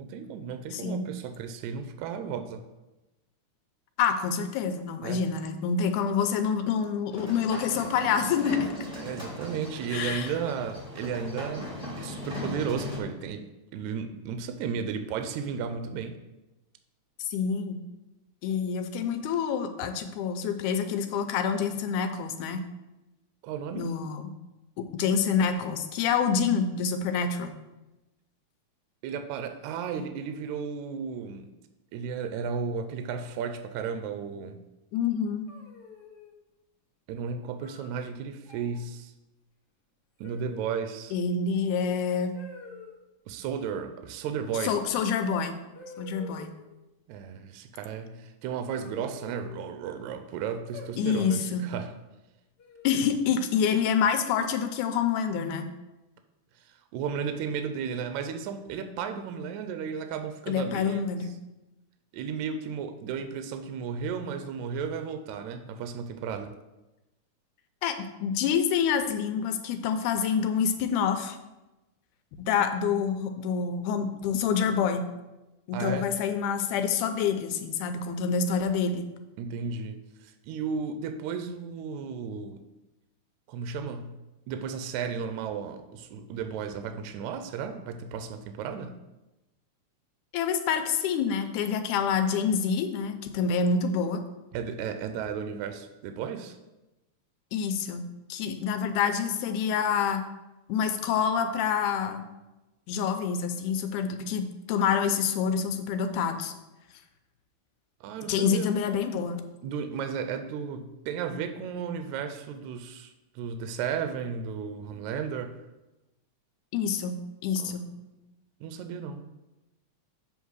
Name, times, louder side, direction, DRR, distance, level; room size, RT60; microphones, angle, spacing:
voice 1, 0.0-2.6 5.0-5.2 9.0-11.6 12.0-13.4 13.7-16.1 23.4-23.8 29.0-31.5 31.9-34.6 37.1-39.1 40.2-41.2 43.3-44.8 47.1-51.9 56.6-61.3 62.1-66.5 75.7-76.1 79.4-82.6 83.5-84.2 84.5-88.9 94.5-96.6 108.0-108.7 109.6-115.6 117.6-118.2 118.6-119.2, right 6 dB, 80° right, 7 dB, 1.8 m, -34 dB
voice 2, 0.7-1.1 4.0-8.7 9.9-10.3 17.3-17.8 18.4-22.6 23.7-24.3 24.8-27.5 34.9-35.5 41.1-42.3 44.6-45.6 46.0-46.5 51.0-51.7 52.8-55.7 60.5-61.3 67.8-71.4 72.4-75.1 75.7-79.1 90.3-94.2 97.5-100.2 100.7-102.3 102.9-106.5 108.3-109.4 116.7-117.9, left 6 dB, 80° left, 7 dB, 2.1 m, -27 dB
sound 1, 7.1-13.0, equal, ahead, 1.4 m, -38 dB
sound 2, 35.5-36.3 37.6-38.0 38.5-38.8 40.2-40.9 42.3-42.9 44.9-45.0 45.7-46.7 48.7-49.8 50.7-51.4 52.6-53.2, left 4 dB, 65° left, 1.0 m, -47 dB
7.2 x 3.7 x 6.3 m, 1.0 s
omnidirectional pair, 3.6 m